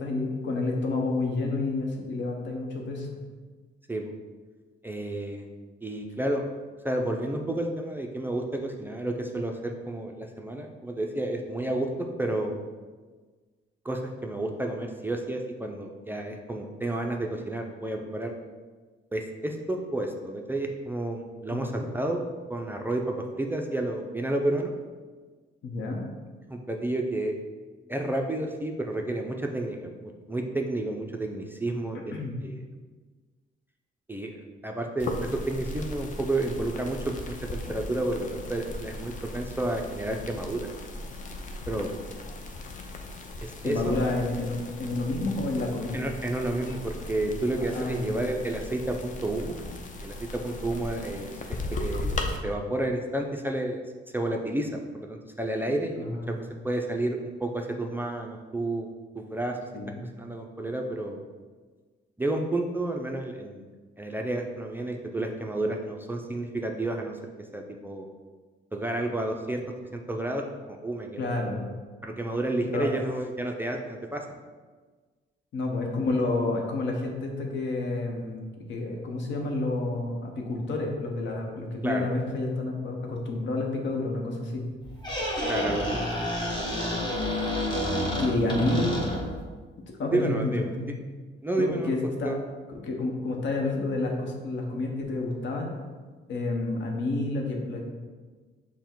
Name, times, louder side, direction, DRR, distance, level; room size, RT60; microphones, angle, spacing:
voice 1, 0.0-3.1 21.5-21.7 25.6-26.0 32.1-32.3 43.6-46.0 47.6-48.1 56.0-56.4 59.7-60.0 71.2-71.7 72.7-72.9 75.5-84.6 88.2-89.1 90.0-91.0 91.6-92.3 92.7-95.7 96.3-97.8, left 2 dB, 65° left, 1 dB, 0.9 m, -29 dB
voice 2, 4.8-5.4 5.8-6.4 6.8-11.9 12.2-12.6 13.8-18.3 19.1-24.7 26.5-27.3 27.9-32.6 34.1-40.7 41.7-41.9 43.4-44.0 45.9-49.6 50.0-52.2 52.4-53.8 54.1-58.9 59.1-59.6 60.2-61.2 62.2-63.7 64.0-67.2 67.5-68.1 68.7-69.6 69.9-71.3 72.0-74.3 81.8-82.1 85.5-85.9 88.3-88.7 90.1-90.7 91.4-91.9 92.2-92.4, right 1 dB, 10° right, 2 dB, 0.4 m, -31 dB
sound 1, 35.0-52.4, left 2 dB, 40° left, 0.6 m, -37 dB
Squeak, 84.8-89.4, left 1 dB, 20° left, 1.2 m, -29 dB
5.6 x 2.2 x 4.4 m, 1.4 s
cardioid pair, 90°, 20 cm